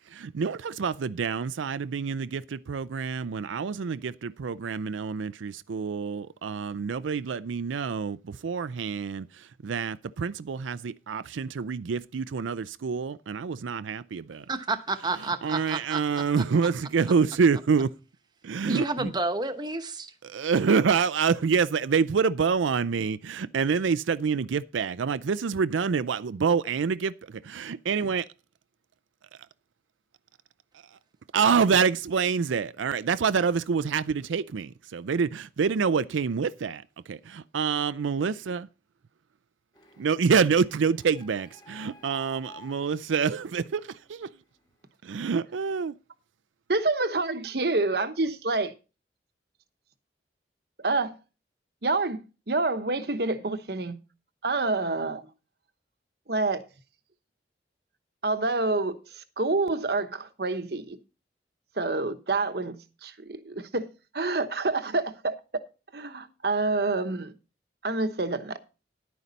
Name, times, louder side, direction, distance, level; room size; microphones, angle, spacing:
voice 1, 0.1-14.5 15.4-17.9 18.4-19.1 20.2-28.3 30.7-31.0 31.3-38.7 40.0-44.3 45.0-45.9, right 5 dB, 90° right, 0.4 m, -27 dB
voice 2, 14.5-16.2 18.7-20.1, right 3 dB, 20° right, 1.0 m, -30 dB
Printer, 39.7-44.3, left 1 dB, 20° left, 1.5 m, -52 dB
voice 3, 46.7-48.7 50.8-51.1 51.8-52.2 52.5-54.0 54.4-55.3 56.3-56.6 58.2-61.0 61.8-62.8 63.0-63.9 64.1-65.4 65.9-67.3 67.8-68.6, right 3 dB, 55° right, 1.1 m, -27 dB
11.5 x 9.4 x 4.1 m
head